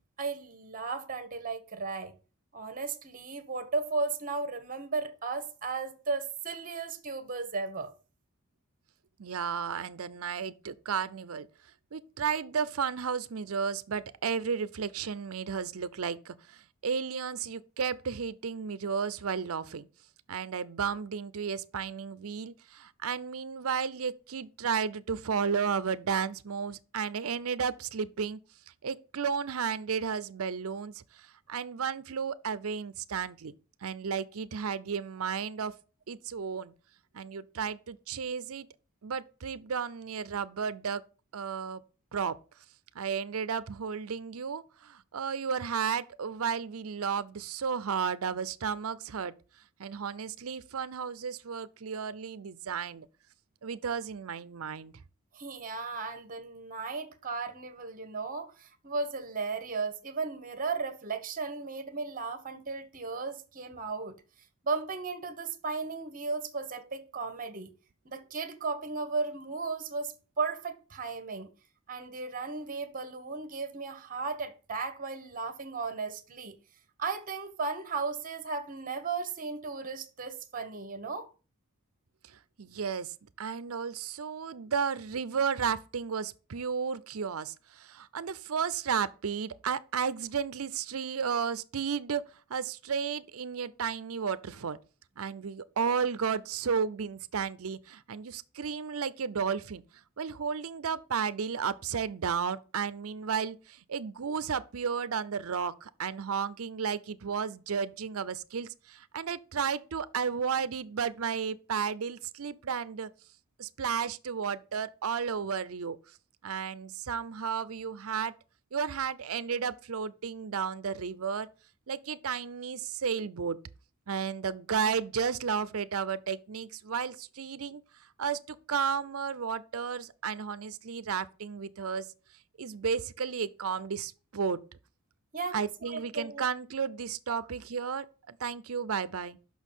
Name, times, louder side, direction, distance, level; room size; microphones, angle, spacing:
voice 1, 0.2-2.1 2.5-7.9 55.3-64.1 64.6-67.7 68.0-71.5 71.9-76.6 77.0-81.3 135.3-135.6 135.9-136.5 137.3-137.4, right 4 dB, 40° right, 1.2 m, -35 dB
voice 2, 9.2-11.5 11.9-19.9 20.3-28.4 28.8-33.5 33.8-35.7 36.1-36.7 37.1-38.7 39.0-41.0 41.3-41.8 42.1-42.4 42.9-49.3 49.8-53.1 53.6-54.9 82.6-83.1 83.4-92.2 92.5-94.8 95.2-99.8 100.2-113.1 113.6-116.0 116.4-118.3 118.7-121.5 121.9-123.6 124.1-127.8 128.2-132.1 132.6-134.6 135.5-139.4, right 6 dB, 70° right, 0.6 m, -33 dB
6.3 x 5.9 x 7.2 m
head